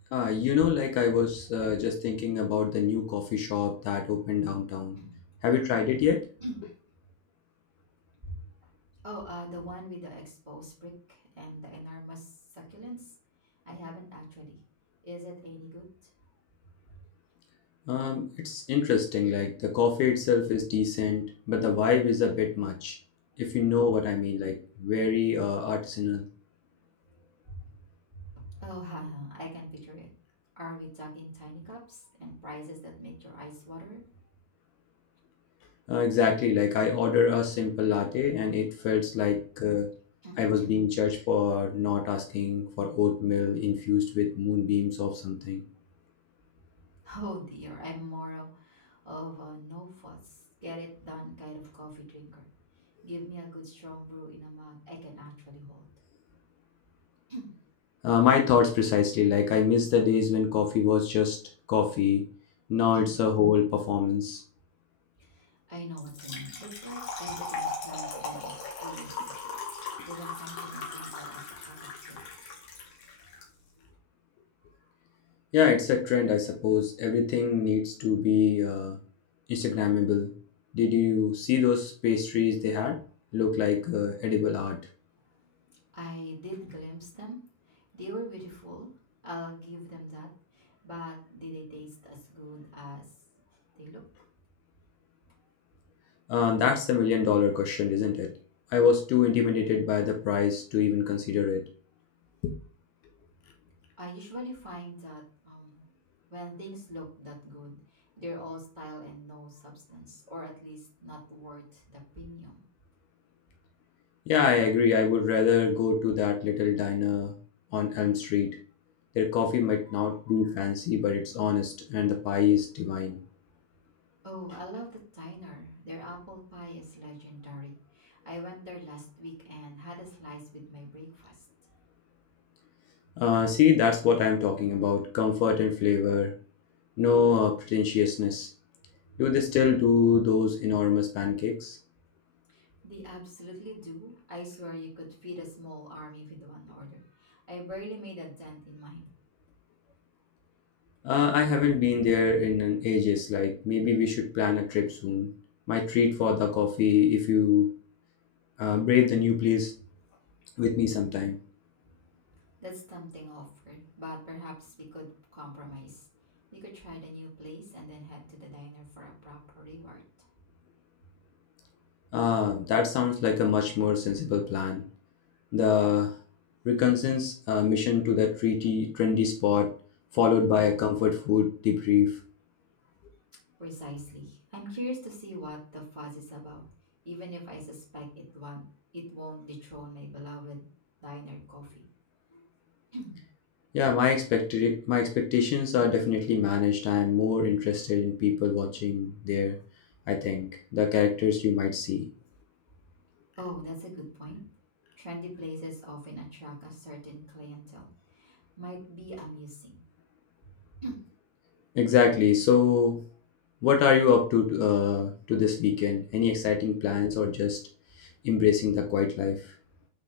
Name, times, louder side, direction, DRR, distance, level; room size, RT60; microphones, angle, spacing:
voice 1, 0.1-5.0 5.4-6.2 17.9-23.0 23.4-26.3 35.9-39.9 40.4-45.6 58.0-61.4 61.7-62.2 62.7-64.4 70.0-70.1 75.5-79.0 79.5-80.3 80.7-83.0 83.3-84.8 96.3-98.3 98.7-101.6 102.4-102.5 114.3-117.3 117.7-118.6 119.2-123.2 133.2-136.3 137.0-138.5 139.2-141.8 151.0-155.3 155.7-157.7 158.6-159.7 160.6-161.3 172.1-174.8 175.5-176.2 176.7-179.7 180.1-182.2 193.7-199.6 200.1-202.1 211.8-213.0 213.6-217.6 218.0-219.4, left 8 dB, 75° left, 4 dB, 2.7 m, -25 dB
voice 2, 9.0-13.1 13.6-14.6 15.0-15.9 22.3-22.4 27.2-27.6 28.1-30.1 30.6-34.0 40.2-40.3 40.6-40.8 47.0-52.5 53.0-55.8 57.3-57.5 62.9-63.1 65.2-69.5 70.1-72.3 85.9-87.4 87.6-88.9 89.2-93.0 93.7-94.0 104.0-105.8 106.3-112.6 119.9-120.2 124.2-131.4 139.1-139.2 142.5-149.1 162.6-166.0 166.5-170.0 183.6-186.6 187.0-188.6 188.9-190.7 191.0-191.8 192.3-192.4 192.9-193.2 203.4-204.4 205.0-209.8 210.8-211.0, equal, 15° right, -5 dB, 1.8 m, -42 dB
Trickle dribble / Fill (with liquid), 66.0-73.4, left 4 dB, 60° left, 3.2 m, -38 dB
12.0 x 4.0 x 3.8 m, 0.41 s
omnidirectional pair, 4.9 m